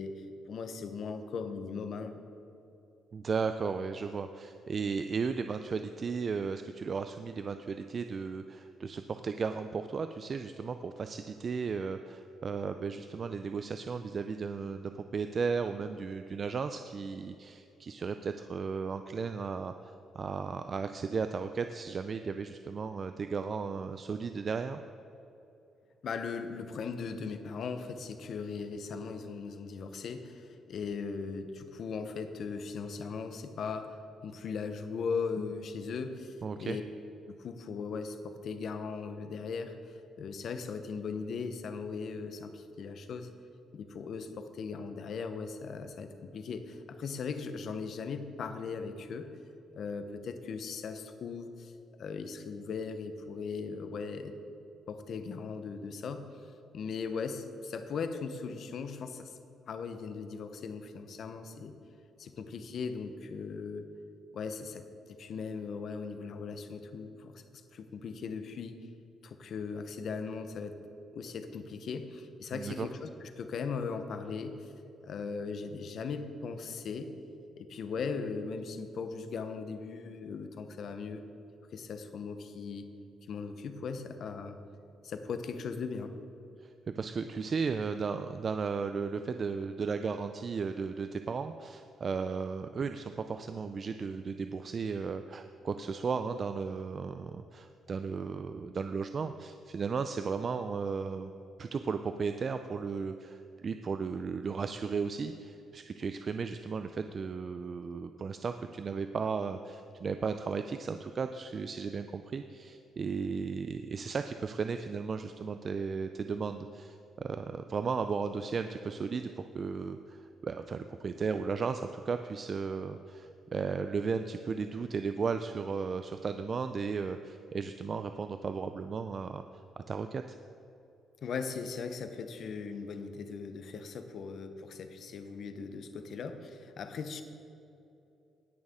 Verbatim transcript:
Et pour moi, c'est au moins encore minimum un an. D'accord, ouais, je vois et et eux, l'éventualité, heu, est-ce que tu leur as soumis l'éventualité de de se porter garant pour toi, tu sais, justement pour faciliter, heu heu, beh, justement les négociations vis-à-vis d'un d'un propriétaire ou même du d'une agence qui qui serait peut-être, heu, enclin à à à accéder à ta requête si jamais il y avait justement, heu, des garants, heu, solides derrière? Bah, le le problème de de mes parents, en fait, c'est que ré récemment, ils ont ils ont divorcé et heu, du coup, en fait, heu, financièrement, c'est pas non plus la joie, heu, chez eux et OK. du coup, pour, heu, ouais, se porter garant, heu, derrière, heu, c'est vrai que ça aurait été une bonne idée et ça m'aurait, heu, simplifié la chose. Mais pour eux, se porter garant derrière, ouais, ça ça va être compliqué. Après, c'est vrai que je j'en ai jamais parlé avec eux. Heu, peut-être que si ça se trouve, heu, ils seraient ouverts et ils pourraient, heu, ouais, porter garant de de ça. Mais ouais, ç ça pourrait être une solution. Je pense que ça s ah ouais, ils viennent de divorcer, donc financièrement, c'est c'est compliqué. Donc heu, ouais, ça ça et puis même, heu, ouais, au niveau de la relation et tout, forcément, c'est plus compliqué depuis. Donc heu, accéder à la demande, ça va être aussi être compliqué. Et c'est vrai que c'est quelque D'accord. chose que je peux quand même, heu, en parler. Heu, j'y avais jamais pensé et puis ouais, heu, même s'ils me portent juste garant au début, heu, le temps que ça va mieux, après ça soit moi qui qui m'en occupe, ouais, ça ça pourrait être quelque chose de bien. Mais parce que tu sais, heu, dans dans le le le fait de de la garantie, heu, de de tes parents, heu, eux, ils ne sont pas forcément obligés de de débourser, heu, quoi que ce soit, hein, dans le dans le dans le logement. Finalement, c'est vraiment, heu, plutôt pour le propriétaire, pour le lui, pour le le le rassurer aussi, puisque tu exprimais justement le fait de pour l'instant que tu n'avais pas, tu n'avais pas un travail fixe en tout cas, si si j'ai bien compris et et c'est ça qui peut freiner finalement justement tes tes demandes. Heu, vraiment avoir un dossier un petit peu solide pour que, bah, enfin le propriétaire ou l'agence en tout cas puisse, heu, bah, lever un petit peu les doutes et les voiles sur, heu, sur ta demande et heu et justement répondre favorablement à à ta requête. Ouais, c'est c'est vrai que ça peut être, heu, une bonne idée de de faire ça pour, heu, pour que ça puisse évoluer de de ce côté-là. Après tu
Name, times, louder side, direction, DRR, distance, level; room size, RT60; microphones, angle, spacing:
voice 1, 0.0-2.2 26.0-34.0 34.2-36.8 37.3-39.7 40.2-43.3 43.7-49.3 49.7-51.7 52.0-54.3 54.9-59.3 59.7-61.7 62.2-63.9 64.3-67.4 67.7-68.8 69.2-70.7 71.1-74.7 75.0-77.1 77.6-81.2 81.7-82.9 83.3-84.6 85.0-86.1 131.2-137.2, left 5 dB, 60° left, 8 dB, 0.9 m, -38 dB
voice 2, 3.1-24.8 36.4-36.8 72.5-72.9 86.6-86.7 87.0-101.3 101.6-130.4, right 5 dB, 45° right, 8 dB, 0.4 m, -35 dB
18.0 x 6.4 x 3.7 m, 2.8 s
cardioid pair, 90°, 0 cm